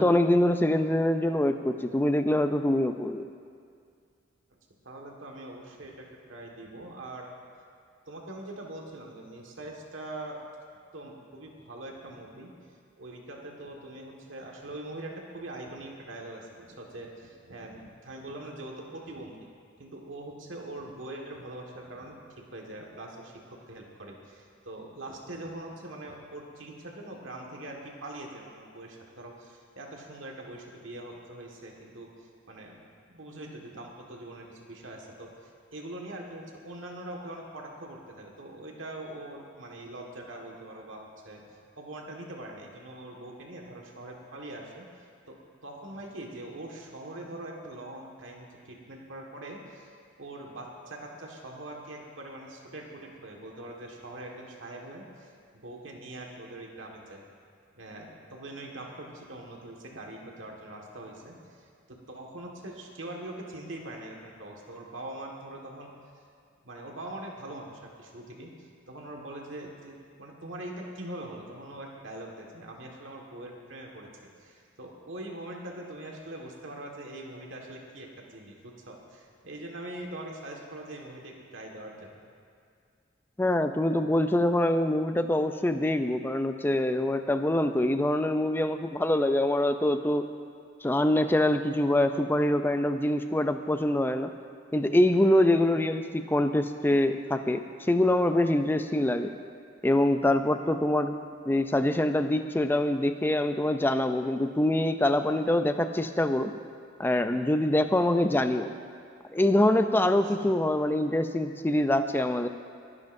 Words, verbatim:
তো অনেকদিন ধরে সেকেন্ড সিজনের জন্য ওয়েট করছি, তুমি দেখলে হয়তো তুমিও পড়বে। আচ্ছা তাহলে তো আমি অবশ্যই এটাকে ট্রাই দিব। আর তোমাকে আমি যেটা বলছিলাম যে মিসাইজটা তো খুবই ভালো একটা মুভি। ওইটাতে তো তুমি হচ্ছে আসলে ওই মুভির একটা খুবই আইকনিক একটা ডায়লগ আছে বুঝছো যে আহ, আমি বললাম না যে ও তো প্রতিবন্ধী, কিন্তু ও হচ্ছে ওর বইয়ের ভালোবাসার কারণে ঠিক হয়ে যায়, প্লাস ও শিক্ষককে হেল্প করে। তো লাস্টে যখন হচ্ছে মানে ওর চিকিৎসার জন্য ও গ্রাম থেকে আর কি পালিয়ে যায়, মানে ওর বইয়ের সাথে ধরো এত সুন্দর একটা বইয়ের সাথে বিয়ে হতে হয়েছে, কিন্তু মানে বুঝোই তো যে দাম্পত্য জীবনের কিছু বিষয় আছে, তো এগুলো নিয়ে আর কি হচ্ছে অন্যান্যরা ওকে অনেক কটাক্ষ করতে থাকে, তো ওইটা ও মানে এই লজ্জাটা বলতে পারো বা হচ্ছে অপমানটা নিতে পারে না, এই জন্য ওর বউকে নিয়ে ধরো শহরে পালিয়ে আসে। তো তখন হয় কি যে ওর শহরে ধরো একটা লং টাইম হচ্ছে ট্রিটমেন্ট করার পরে ওর বাচ্চা কাচ্চা সহ আর কি একবারে মানে সুটেড ফুটেড হয়ে বলতে পারো যে শহরে একজন সাহেব হয়ে বউকে নিয়ে আর কি ওদের ওই গ্রামে যায়। হ্যাঁ, তবে ওই গ্রামটা কিছুটা উন্নত হয়েছে, গাড়ি যাওয়ার জন্য রাস্তা হয়েছে। তো তখন হচ্ছে কেউ আর কি ওকে চিনতেই পারে না, এরকম একটা অবস্থা। ওর বাবা মার ধরো তখন মানে ওর বাবা অনেক ভালো মানুষ আর কি শুরু থেকেই। তখন ওরা বলে যে যে, মানে তোমার এইটা কিভাবে হলো, তখন ও একটা ডায়লগ দিয়েছে আমি আসলে আমার বউয়ের প্রেমে পড়েছি। তো ওই মোমেন্টটাতে তুমি আসলে বুঝতে পারবে যে এই মুভিটা আসলে কি একটা জিনিস বুঝছো। এই জন্য আমি তোমাকে সাজেস্ট করবো যে এই মুভিটা একটু ট্রাই দেওয়ার জন্য। হ্যাঁ, তুমি তো বলছো যখন, আমি মুভিটা তো অবশ্যই দেখবো, কারণ হচ্ছে এরকম একটা বললাম তো, এই ধরনের মুভি আমার খুব ভালো লাগে। আমার হয়তো তো আনন্যাচারাল কিছু বা সুপার হিরো কাইন্ড অফ জিনিস খুব একটা পছন্দ হয় না, কিন্তু এইগুলো যেগুলো রিয়েলিস্টিক কন্টেস্টে থাকে সেগুলো আমার বেশ ইন্টারেস্টিং লাগে। এবং তারপর তো তোমার যে সাজেশনটা দিচ্ছ এটা আমি দেখে আমি তোমায় জানাবো, কিন্তু তুমি এই কালাপানিটাও দেখার চেষ্টা করো, আর যদি দেখো আমাকে জানিও। এই ধরনের তো আরো কিছু হয় মানে ইন্টারেস্টিং সিরিজ আছে আমাদের।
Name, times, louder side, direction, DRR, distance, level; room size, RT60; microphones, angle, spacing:
voice 1, 0.0-3.3 83.4-90.3 90.8-94.3 94.7-99.3 99.8-101.2 101.5-106.5 107.0-108.7 109.3-112.5, left 1 dB, 10° left, 8 dB, 0.4 m, -25 dB
voice 2, 4.8-7.3 8.1-10.4 10.9-12.5 13.0-19.5 19.8-22.2 22.5-32.8 33.1-41.4 41.8-44.8 45.3-45.4 45.6-49.9 50.2-57.2 57.7-65.9 66.6-74.1 74.4-82.3 110.0-110.5, right 1 dB, 80° right, 0 dB, 1.7 m, -43 dB
26.5 x 11.0 x 2.6 m, 2.2 s
head